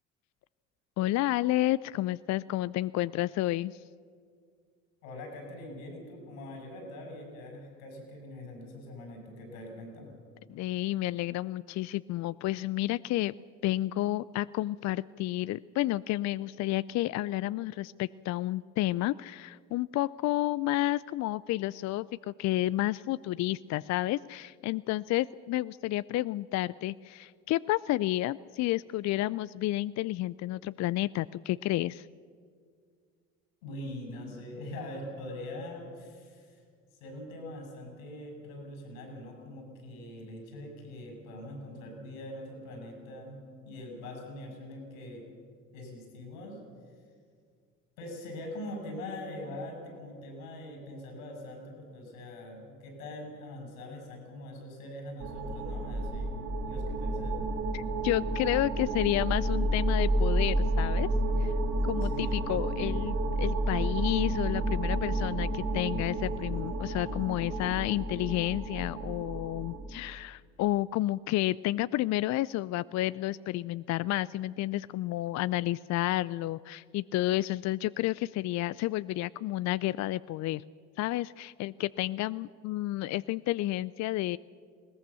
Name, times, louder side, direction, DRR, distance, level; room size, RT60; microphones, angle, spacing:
voice 1, 1.0-3.8 10.5-13.4 13.6-32.1 57.7-61.1 61.4-61.5 61.9-80.6 81.0-84.4, left 16 dB, 45° left, 18 dB, 0.4 m, -31 dB
voice 2, 5.0-10.2 33.6-36.6 36.9-43.4 43.6-45.3 45.7-46.6 48.0-56.3 56.6-57.4 62.0-62.4, left 1 dB, 80° left, 2 dB, 6.4 m, -43 dB
sound 1, 55.2-69.8, right 1 dB, 55° right, 4.2 m, -30 dB
20.5 x 18.5 x 6.9 m, 2.1 s
hypercardioid pair, 60°, 40 cm